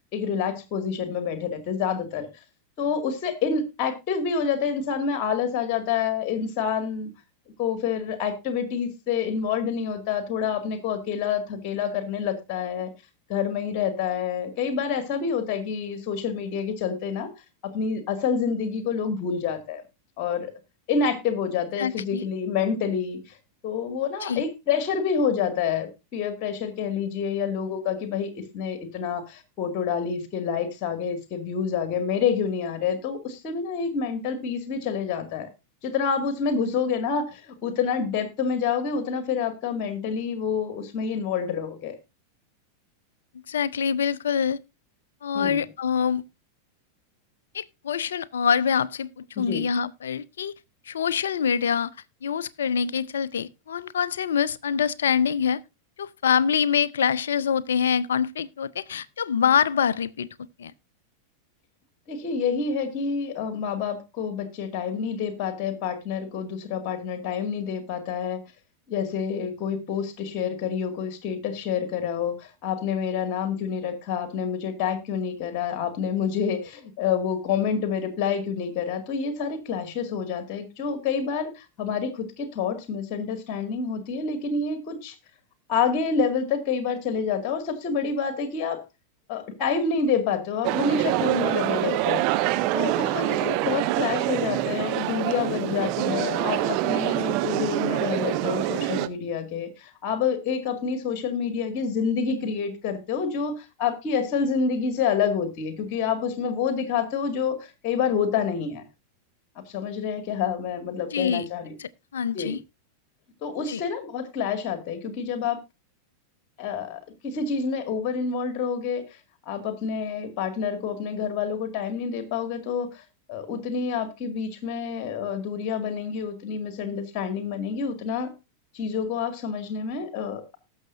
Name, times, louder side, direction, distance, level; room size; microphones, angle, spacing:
voice 1, 0.1-2.3 2.8-7.1 7.6-12.9 13.3-17.3 17.6-19.8 20.2-20.5 20.9-23.4 23.6-35.5 35.8-41.9 45.3-45.6 49.5-49.6 62.1-68.4 68.9-85.1 85.7-88.8 89.3-92.3 92.7-108.8 109.7-111.7 112.3-112.6 113.4-115.6 116.6-119.0 119.5-123.0 123.3-128.3 128.7-130.6, left 6 dB, 40° left, 2.0 m, -28 dB
voice 2, 21.8-22.2 24.2-24.4 43.5-44.6 45.2-46.2 47.5-50.5 50.9-51.9 52.2-55.6 56.0-60.3 60.6-60.7 111.1-111.5 111.8-112.6 113.7-113.8, left 7 dB, 65° left, 0.5 m, -25 dB
sound 1, 90.6-99.1, right 16 dB, 45° right, 0.7 m, -25 dB
19.0 x 6.4 x 2.6 m
figure-of-eight pair, 90°, 0 cm